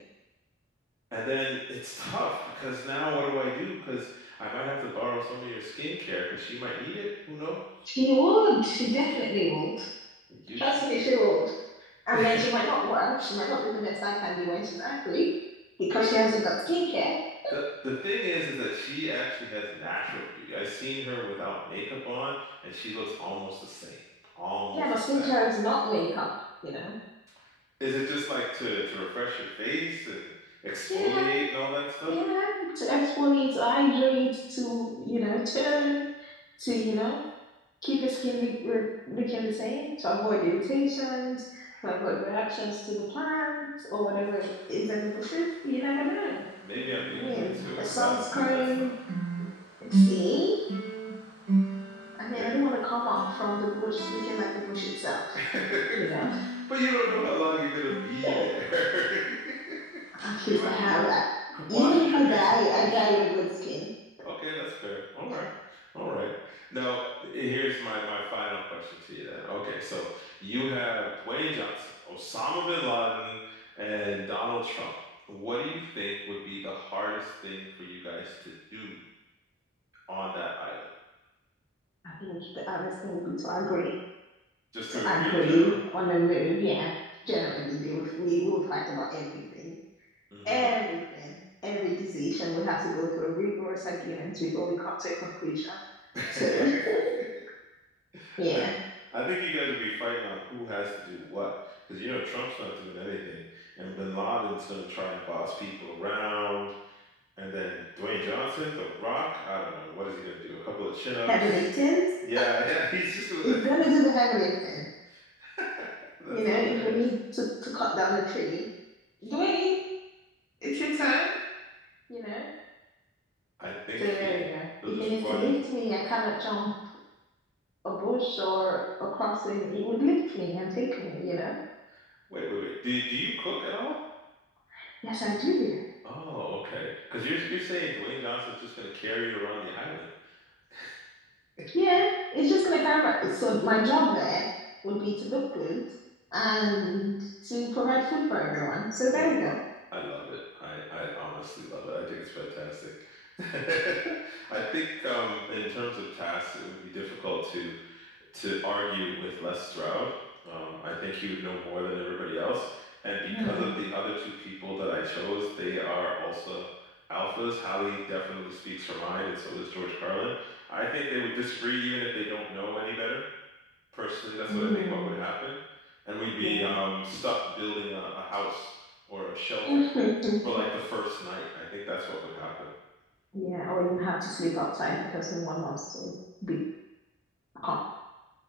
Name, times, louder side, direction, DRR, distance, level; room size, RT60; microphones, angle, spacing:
voice 1, 1.1-7.9 10.3-10.6 12.1-12.4 15.9-16.4 17.5-24.0 24.4-24.8 25.1-25.7 27.8-32.1 41.7-41.8 46.6-48.9 52.3-52.5 55.3-56.2 56.4-59.8 60.3-60.9 61.5-62.4 62.7-63.1 64.2-74.9 75.3-79.0 80.1-80.8 84.7-85.7 87.2-87.4 90.3-90.7 96.1-96.8 97.1-97.2 98.1-98.6 99.1-107.0 107.4-111.6 112.2-113.9 115.1-115.9 116.2-117.0 123.6-124.4 124.8-125.5 132.3-133.9 136.0-140.1 140.7-141.0 149.1-149.3 149.9-160.1 160.4-166.7 167.1-173.2 173.9-175.6 176.1-178.7 179.1-179.8 180.4-182.7, equal, 15° right, -8 dB, 0.7 m, -33 dB
voice 2, 7.9-9.9 10.6-11.4 12.1-15.3 15.8-17.1 17.4-17.5 24.7-26.3 26.6-26.9 30.9-31.3 32.1-36.3 36.6-37.2 37.8-46.4 47.1-48.9 49.8-50.6 52.2-55.4 56.0-56.3 58.2-58.4 60.2-61.2 61.7-63.9 82.0-84.0 85.0-86.9 87.3-89.7 90.4-95.8 96.4-97.1 98.4-98.7 111.3-112.1 113.4-114.9 116.3-118.7 119.2-119.8 120.6-121.3 122.1-122.5 124.0-126.7 127.8-131.6 134.7-135.8 141.7-144.4 144.8-145.8 146.3-149.6 163.3-163.8 174.5-175.1 176.4-176.7 179.6-180.6 183.3-186.1 186.4-186.6 187.6-187.7, equal, 20° left, -9 dB, 0.5 m, -28 dB
sound 1, 44.3-46.4 46.7-59.8 60.2-60.4 60.9-61.0, right 2 dB, 55° right, 0.4 m, -34 dB
2.8 x 2.7 x 2.2 m, 0.96 s
head